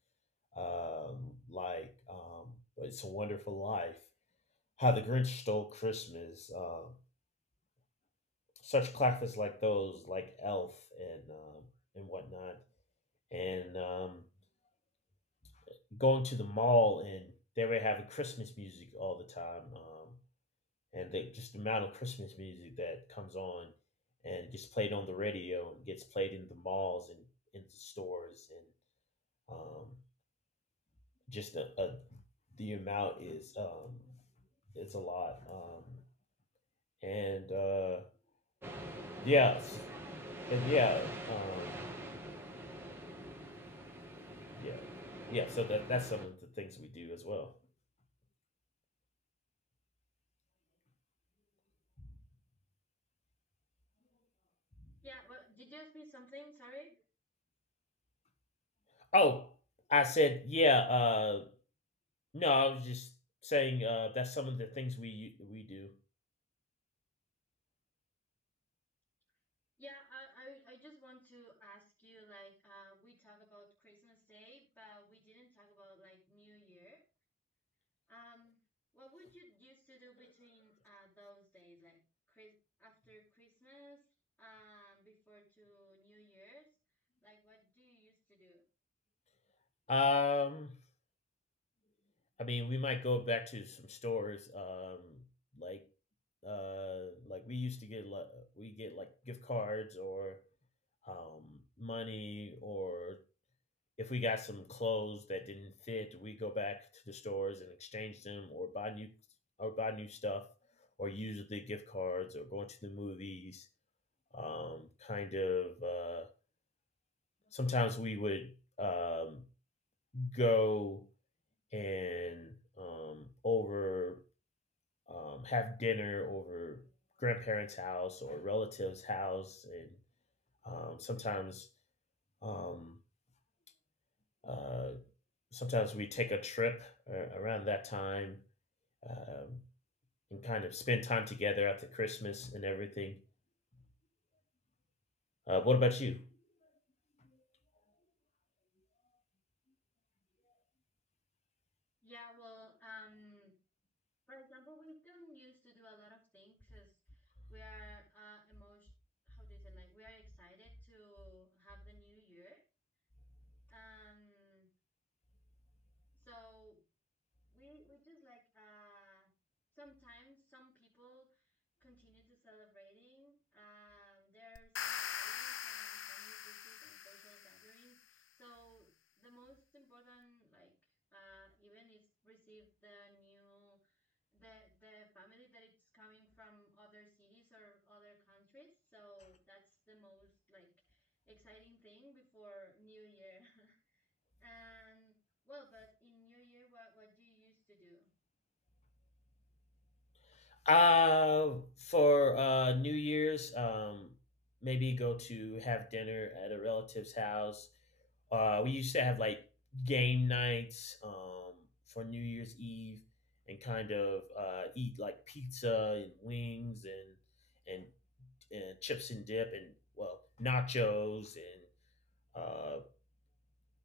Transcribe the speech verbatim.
Um, like um, It's a Wonderful Life, How the Grinch Stole Christmas. Um, such classics like those, like Elf and um, and whatnot. And um, going to the mall and they were having Christmas music all the time. Um, and they, just the amount of Christmas music that comes on and gets played on the radio and gets played in the malls and in the stores and um, just a, a, the amount is um, it's a lot. Um, and uh, yeah, and yeah, um, yeah, yeah. So that that's some of the things we do as well. Yeah, well, did you ask me something? Sorry. Oh, I said yeah. Uh, no, I was just saying uh, that's some of the things we we do. Yeah, I, I, I just want to ask you like uh, we talk about Christmas Day, but we didn't talk about like New Year. Um, what would you used to do between uh, those days, like Chris after Christmas, um, before to New Year's? Like, what do you used to do? Um, I mean, we might go back to some stores, um, like uh, like we used to get like we get like gift cards or um, money, or if we got some clothes that didn't fit, we go back to the stores and exchange them, or buy new or buy new stuff, or use the gift cards, or going to the movies. Um, kind of uh, sometimes we would um, go and um, over um, have dinner over grandparents' house or relatives' house, and um, sometimes um, uh, sometimes we take a trip uh, around that time, um, and kind of spend time together after Christmas and everything. Uh, what about you? Yeah, well, um, for example, we don't used to do a lot of things because we are uh, emotion. How do you say, like we are excited to have the new year. Um, so we we just like uh sometimes some people continue to celebrating. Um, there are some parties and family visits and social gatherings. So the most important, like uh, even is receive the new the the family that it's coming from other cities or other countries. So that's the most like exciting thing before New Year. And well, but in New Year, what what do you used to do? Uh, for uh, New Year's, um, maybe go to have dinner at a relative's house. Uh, we used to have like game nights um, for New Year's Eve, and kind of uh, eat like pizza and wings and and, and chips and dip and well nachos and uh,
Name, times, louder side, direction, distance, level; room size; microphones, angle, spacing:
voice 1, 0.5-4.0 4.8-7.0 8.6-11.7 11.9-12.6 13.3-14.2 15.7-20.2 20.9-23.7 24.2-27.2 27.5-28.6 29.5-30.0 31.3-32.0 32.6-34.1 34.7-36.0 37.0-38.1 39.2-39.9 40.5-41.9 44.6-44.9 45.3-47.5 59.1-59.5 59.9-61.5 62.3-63.1 63.4-65.9 89.9-90.8 92.4-95.2 95.6-95.9 96.4-100.4 101.0-103.2 104.0-109.1 109.6-110.5 111.0-113.6 114.3-116.3 117.5-119.4 120.1-121.1 121.7-124.2 125.1-126.8 127.2-129.9 130.6-131.7 132.4-133.0 134.4-135.0 135.5-138.4 139.0-139.6 140.3-143.2 145.5-146.3 200.6-204.1 204.6-207.7 208.3-209.4 209.7-211.5 211.9-213.0 213.5-217.1 217.7-217.9 218.5-221.7 222.3-222.8, left 2 dB, 35° left, 1.2 m, -35 dB
sound 1, 38.6-46.3, right 1 dB, 10° right, 2.6 m, -45 dB
voice 2, 55.0-57.0 69.8-77.0 78.1-78.6 78.9-82.0 82.3-84.0 84.4-86.7 87.2-88.6 152.0-153.5 154.3-158.9 159.2-162.6 163.7-164.7 166.2-166.8 167.5-169.3 169.7-171.5 171.8-180.7 181.1-184.1 184.3-194.1 194.4-195.2 195.4-198.1, equal, 10° left, 4.8 m, -58 dB
sound 2, 174.6-177.7, left 9 dB, 85° left, 0.8 m, -43 dB
17.0 x 7.2 x 4.0 m
head